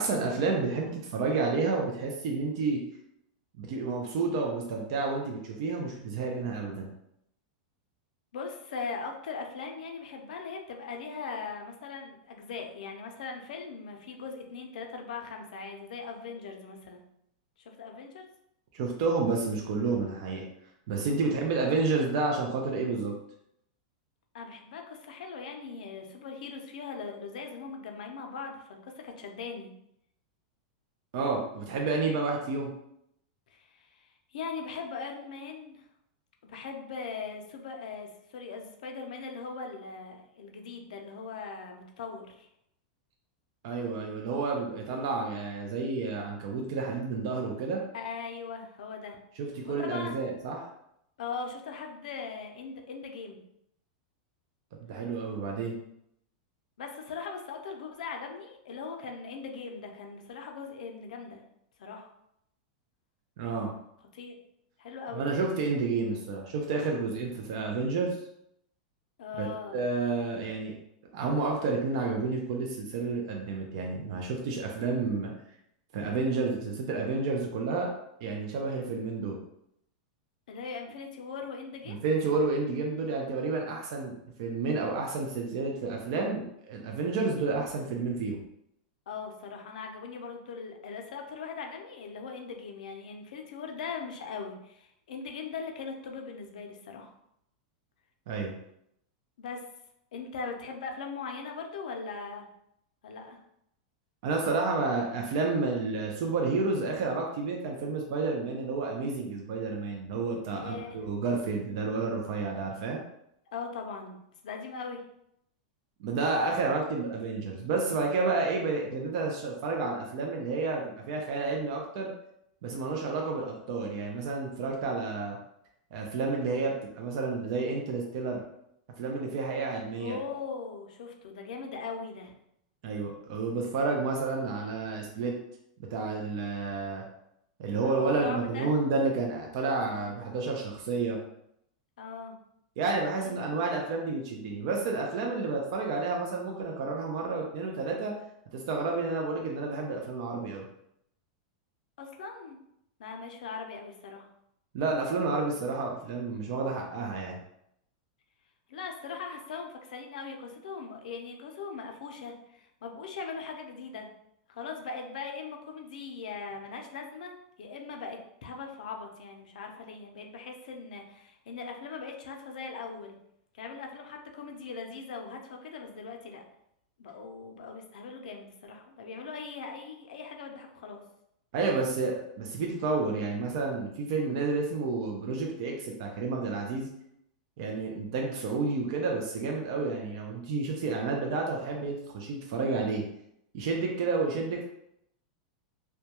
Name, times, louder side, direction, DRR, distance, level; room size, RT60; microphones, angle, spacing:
voice 1, 0.0-2.8 3.6-6.9 18.7-20.4 20.9-23.1 31.1-32.7 43.6-47.8 49.4-50.6 54.8-55.7 63.4-63.7 65.1-68.2 69.4-69.5 69.7-70.8 71.1-75.3 75.9-77.9 78.2-79.4 81.9-88.4 98.3-98.5 104.2-113.0 116.0-122.1 122.6-125.4 125.9-128.4 129.0-130.2 132.8-135.4 135.9-137.0 137.6-141.2 142.8-148.1 148.5-150.7 154.7-157.4 181.5-186.9 187.6-193.0 193.5-194.6, right 4 dB, 45° right, 1 dB, 0.4 m, -30 dB
voice 2, 8.3-17.0 17.7-18.3 24.3-29.7 33.5-35.8 36.4-42.5 47.9-49.2 49.7-50.2 51.2-53.4 56.8-61.4 61.8-62.1 64.1-64.4 64.8-65.3 69.2-69.9 80.5-82.0 89.1-97.1 99.4-99.6 100.1-102.5 103.0-103.4 110.6-111.0 113.5-115.0 130.0-132.3 137.8-138.7 139.9-140.2 142.0-142.4 143.2-143.6 152.0-152.6 153.0-154.3 158.7-164.1 164.5-173.2 173.5-176.4 177.0-181.0, left 5 dB, 80° left, 3 dB, 0.5 m, -40 dB
2.2 x 2.2 x 2.8 m, 0.77 s
supercardioid pair, 170°, 4 cm